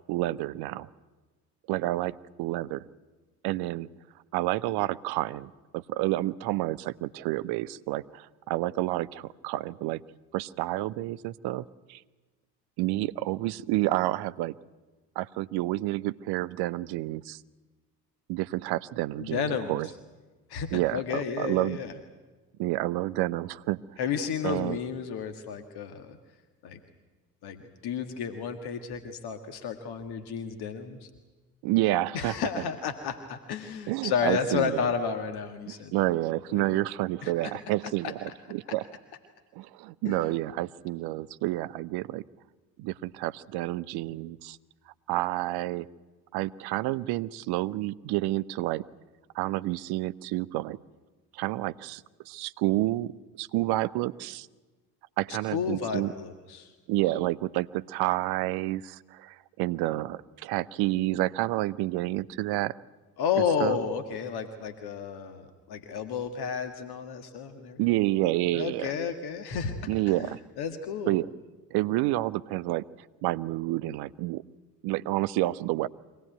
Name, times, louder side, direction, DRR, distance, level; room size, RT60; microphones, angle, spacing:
voice 1, 0.1-0.9 1.7-2.9 3.4-3.9 4.3-10.0 10.3-12.0 12.8-14.6 15.2-17.4 18.3-19.9 20.7-21.8 22.6-23.8 24.4-24.8 31.6-32.3 33.9-34.9 35.7-38.8 39.5-42.2 42.8-44.6 45.1-45.9 46.3-48.8 49.3-50.8 51.3-54.5 55.2-56.1 56.9-62.7 63.6-63.8 67.8-68.9 69.9-70.4 71.1-71.3 71.7-72.9 73.2-74.4 74.8-75.9, right 17 dB, 50° right, 18 dB, 0.8 m, -29 dB
voice 2, 19.2-19.7 20.5-21.9 24.0-26.2 26.6-26.8 27.4-31.1 32.1-35.9 36.5-36.7 37.2-37.5 38.0-38.1 40.1-40.3 55.5-56.7 63.2-67.8 68.5-69.7 70.1-71.2, left 7 dB, 50° left, 8 dB, 1.8 m, -32 dB
24.5 x 17.5 x 9.4 m, 1.3 s
figure-of-eight pair, 60°, 48 cm